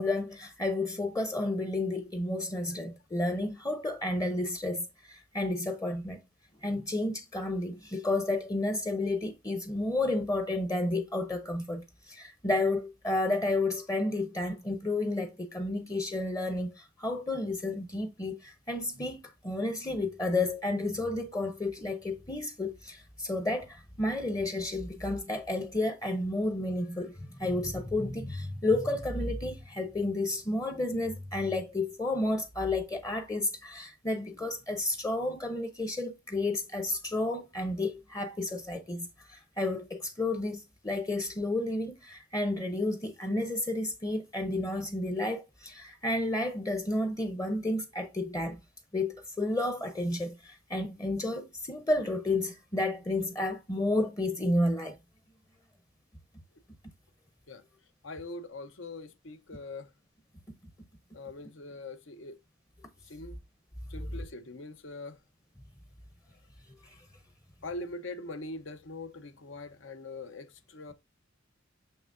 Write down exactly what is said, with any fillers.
Then I would focus on building the emotional strength, learning how to handle the stress and disappointment and change calmly because that inner stability is more important than the outer comfort. That I would, uh, that I would spend the time improving like the communication, learning how to listen deeply and speak honestly with others and resolve the conflict like a peaceful so that my relationship becomes a healthier and more meaningful. I would support the local community, helping the small business and like the farmers or like a artist that because a strong communication creates a strong and the happy societies. I would explore this like a slow living and reduce the unnecessary speed and the noise in the life. And life does not the one things at the time with full of attention and enjoy simple routines that brings a more peace in your life. Yeah, I would also speak. Uh, uh, means uh, si- sim- simplicity means uh, unlimited money does not require an uh, extra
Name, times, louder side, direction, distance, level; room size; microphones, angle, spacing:
voice 1, 0.0-6.2 6.6-48.6 48.9-55.0, left 2 dB, 20° left, 0.7 m, -31 dB
voice 2, 58.0-59.9 61.1-62.4 63.1-63.4 63.9-65.2 67.6-70.9, left 2 dB, 75° left, 0.8 m, -42 dB
6.7 x 5.7 x 2.6 m
head